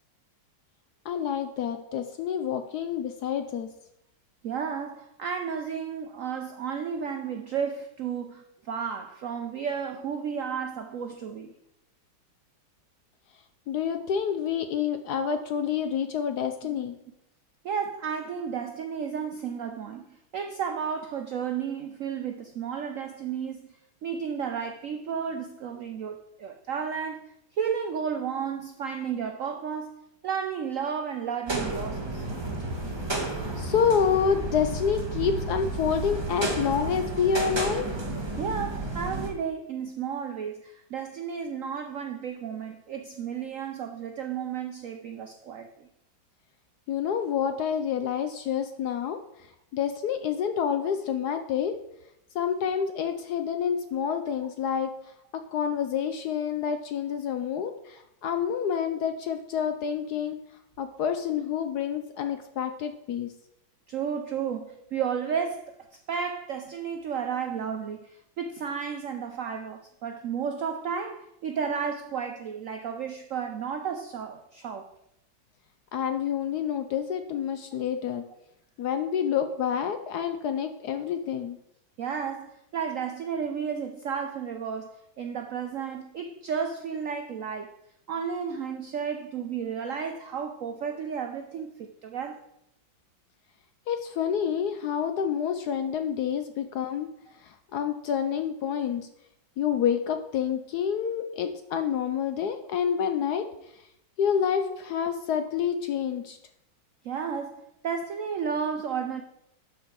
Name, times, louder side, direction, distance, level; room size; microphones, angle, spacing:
voice 1, 1.0-3.7 13.7-17.0 33.6-37.9 46.9-49.2 49.7-51.7 52.3-54.9 55.3-60.4 60.8-63.3 75.9-78.2 78.8-81.6 93.9-97.1 97.4-99.1 99.6-103.4 103.7-103.8 104.2-106.4, left 8 dB, 75° left, 1.0 m, -28 dB
voice 2, 4.4-11.5 16.6-16.8 17.6-32.2 38.4-45.9 63.9-65.7 66.1-74.9 82.0-87.8 88.1-92.4 107.0-109.2, right 7 dB, 80° right, 0.7 m, -33 dB
sound 1, 31.5-39.3, right 2 dB, 15° right, 1.1 m, -32 dB
12.0 x 4.4 x 4.6 m
omnidirectional pair, 2.1 m